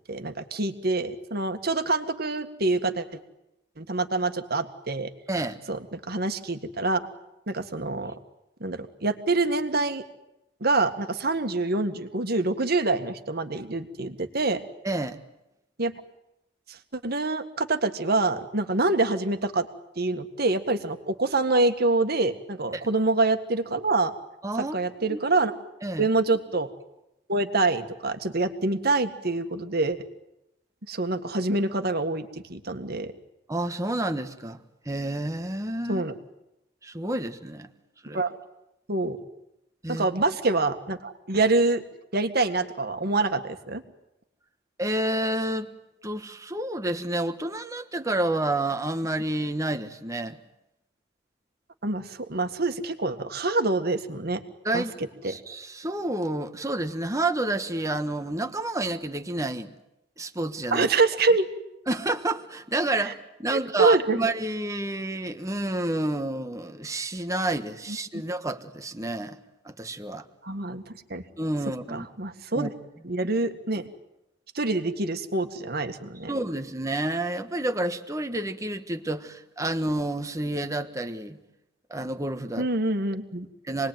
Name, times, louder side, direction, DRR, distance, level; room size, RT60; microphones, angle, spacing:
voice 1, 0.1-3.1 3.8-5.1 5.7-7.0 7.5-8.1 8.6-10.0 10.6-14.6 15.8-15.9 16.7-19.7 20.0-24.1 24.6-25.5 26.0-26.7 27.3-30.0 30.9-33.1 35.9-36.1 38.1-38.4 38.9-39.2 39.9-41.8 42.1-43.8 51.8-54.4 54.7-54.8 55.2-55.4 60.7-61.5 63.0-63.1 63.8-64.2 70.4-70.8 71.1-71.2 71.9-72.7 73.0-73.9 74.6-76.3 82.6-83.5, right 3 dB, 55° right, 8 dB, 1.8 m, -26 dB
voice 2, 5.3-5.6 14.8-15.2 22.7-22.9 24.4-24.7 25.1-25.2 25.8-26.1 33.5-34.6 34.8-36.1 36.8-37.7 38.0-38.2 39.8-40.1 44.8-45.7 46.0-50.4 54.6-54.9 55.2-59.7 60.2-60.9 61.9-63.1 63.4-69.4 69.6-70.3 71.4-72.1 72.5-72.7 76.3-81.4 81.9-82.7 83.6-83.9, right 1 dB, 15° right, 7 dB, 1.3 m, -29 dB
27.5 x 20.5 x 9.3 m, 0.89 s
head